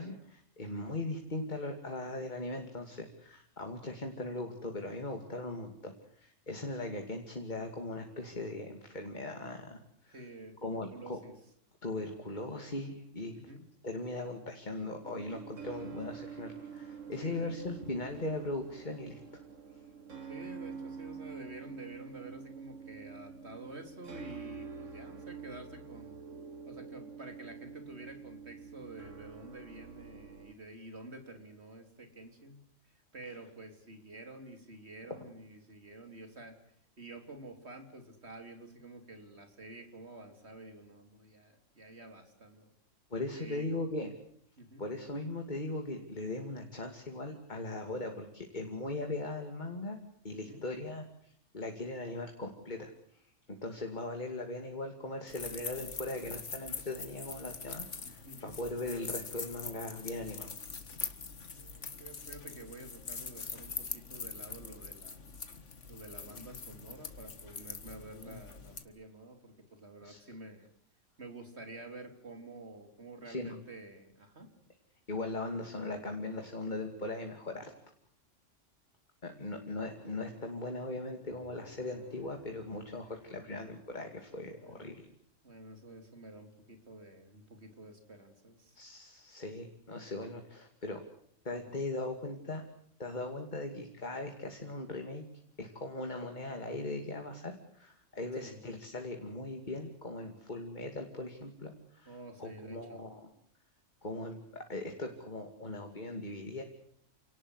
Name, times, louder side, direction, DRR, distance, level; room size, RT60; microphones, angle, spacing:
voice 1, 0.0-10.1 10.6-11.2 11.8-13.3 13.8-19.2 43.1-44.1 44.8-50.0 50.2-60.5 70.0-70.2 73.2-73.5 75.1-77.7 79.2-85.1 88.7-91.0 91.4-92.6 93.0-95.3 95.6-103.3 104.0-106.6, left 2 dB, 35° left, 4 dB, 2.7 m, -39 dB
voice 2, 10.1-11.3 13.3-13.6 17.2-17.8 20.3-26.2 26.7-36.6 37.0-42.7 43.3-43.8 44.6-44.8 50.3-50.6 58.2-58.5 61.5-65.3 65.9-70.7 71.2-74.5 79.3-79.5 84.6-85.0 85.4-88.8 91.5-91.6 98.5-98.6 102.1-103.0, right 2 dB, 55° right, 6 dB, 4.1 m, -49 dB
sound 1, 15.0-30.5, right 6 dB, 80° right, 2.5 m, -47 dB
sound 2, 55.3-68.8, left 5 dB, 70° left, 2.2 m, -43 dB
sound 3, 79.9-84.9, left 1 dB, 15° left, 5.8 m, -61 dB
29.0 x 18.5 x 8.1 m, 0.68 s
omnidirectional pair, 1.3 m